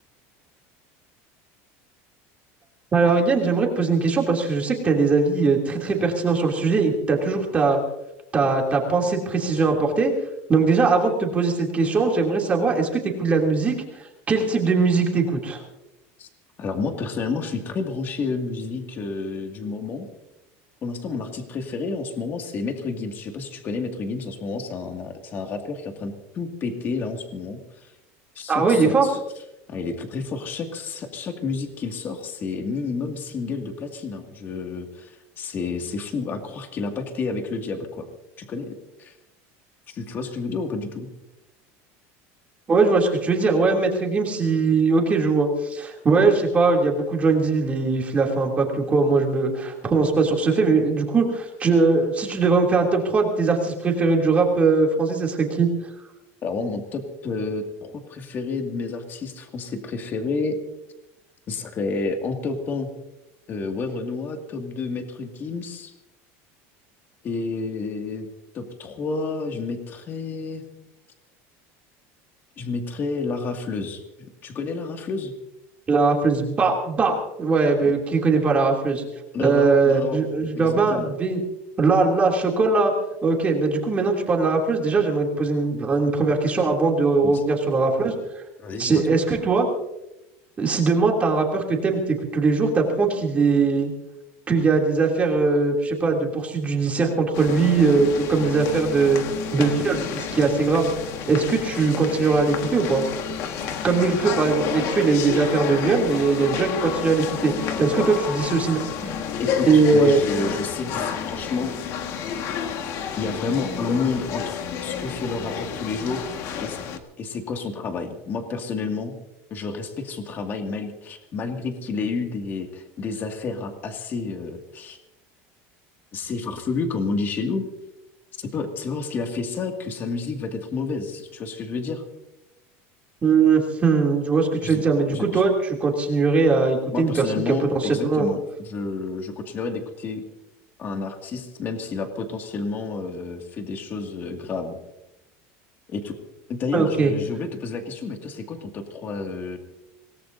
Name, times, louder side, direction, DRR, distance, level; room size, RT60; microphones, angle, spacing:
voice 1, 2.9-7.8 8.3-10.1 10.5-15.6 28.5-29.1 42.7-55.7 75.9-79.0 79.4-81.4 81.8-82.9 83.2-88.1 88.8-89.7 90.6-93.9 94.5-99.2 99.5-100.9 101.3-103.0 103.8-109.1 109.7-110.2 133.2-138.3 146.7-147.1, right 4 dB, 20° right, 0 dB, 2.9 m, -20 dB
voice 2, 16.6-20.1 20.8-27.9 28.4-29.2 29.7-38.1 38.4-39.2 39.9-41.1 56.4-60.6 61.5-62.9 63.5-65.9 67.2-68.3 68.5-70.6 72.6-74.0 74.4-75.3 77.8-77.9 79.3-80.2 80.5-81.1 87.2-87.4 88.6-89.2 108.0-108.2 109.4-111.7 113.2-116.3 116.6-116.8 117.2-119.1 119.5-125.0 126.1-127.6 128.4-132.0 134.6-134.8 135.1-135.4 136.9-140.2 140.8-144.8 145.9-146.1 146.5-149.6, left 4 dB, 30° left, 4 dB, 2.2 m, -30 dB
sound 1, 97.3-117.0, left 7 dB, 50° left, 1.7 m, -30 dB
25.5 x 18.5 x 2.7 m, 0.94 s
cardioid pair, 155°, 7 cm